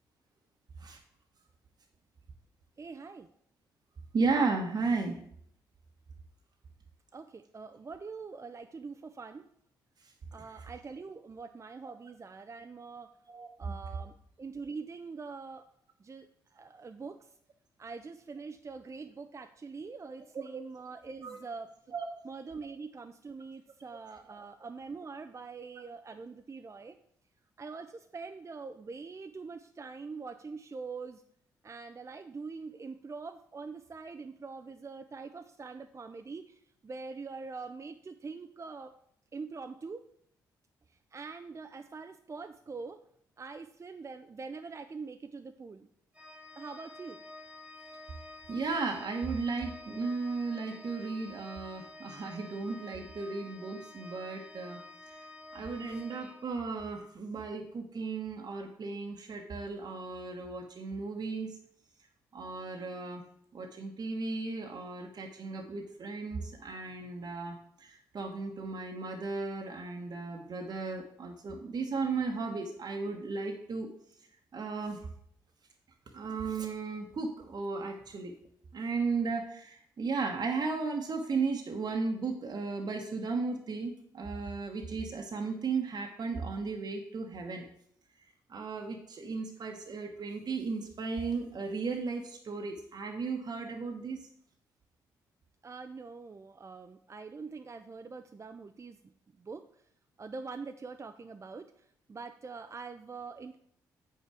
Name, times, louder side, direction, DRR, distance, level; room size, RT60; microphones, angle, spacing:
voice 1, 2.8-3.3 7.1-9.4 10.3-13.1 13.6-15.7 16.0-17.3 17.8-21.7 22.2-27.0 27.6-31.2 31.6-38.9 39.3-40.1 41.1-43.0 43.4-45.9 46.6-47.2 95.6-99.0 99.4-99.6 100.2-101.7 102.1-103.6, right 4 dB, 30° right, 7 dB, 0.5 m, -44 dB
voice 2, 4.1-5.2 13.3-13.7 20.3-20.6 21.2-21.4 21.9-22.1 48.5-54.8 55.1-55.2 55.5-61.6 62.3-63.2 63.5-73.9 74.5-75.0 76.1-78.3 78.7-87.7 88.5-94.3, right 4 dB, 50° right, 2 dB, 1.1 m, -35 dB
Organ, 46.1-57.0, left 2 dB, 15° right, 1.4 m, -50 dB
7.2 x 5.6 x 4.8 m, 0.67 s
hypercardioid pair, 45°, 9 cm